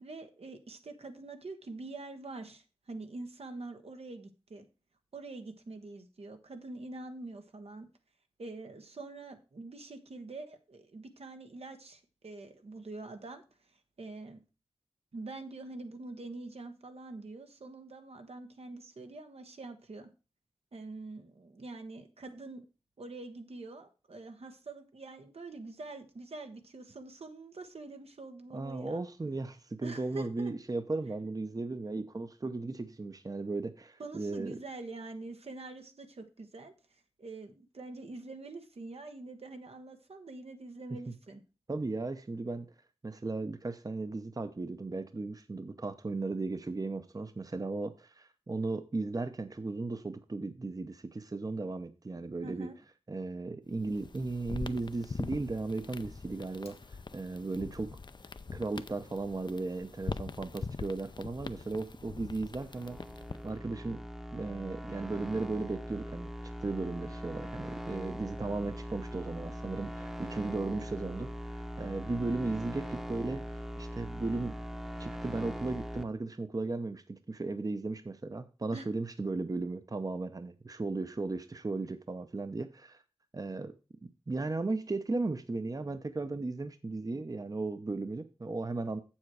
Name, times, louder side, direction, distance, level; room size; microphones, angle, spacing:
voice 1, 0.0-4.6 5.1-7.9 8.4-13.4 13.7-14.4 15.1-20.1 20.7-22.6 23.0-29.0 29.8-30.5 34.0-36.7 37.2-41.4 52.4-52.8 78.7-78.9, right 2 dB, 85° right, 1.2 m, -45 dB
voice 2, 28.5-34.6 41.1-41.2 41.7-42.7 43.0-52.7 53.1-57.9 58.5-63.0 63.4-64.0 64.3-66.3 66.6-71.3 71.8-73.4 73.8-74.6 75.0-83.0 83.3-83.7 84.0-89.0, right 3 dB, 35° right, 0.7 m, -36 dB
sound 1, 53.8-63.6, left 4 dB, 50° left, 0.5 m, -43 dB
Fire, 56.5-57.5, left 4 dB, 80° left, 1.2 m, -61 dB
sound 2, 62.6-76.0, equal, 5° right, 0.8 m, -41 dB
7.7 x 7.3 x 4.7 m
wide cardioid pair, 80°, 10 cm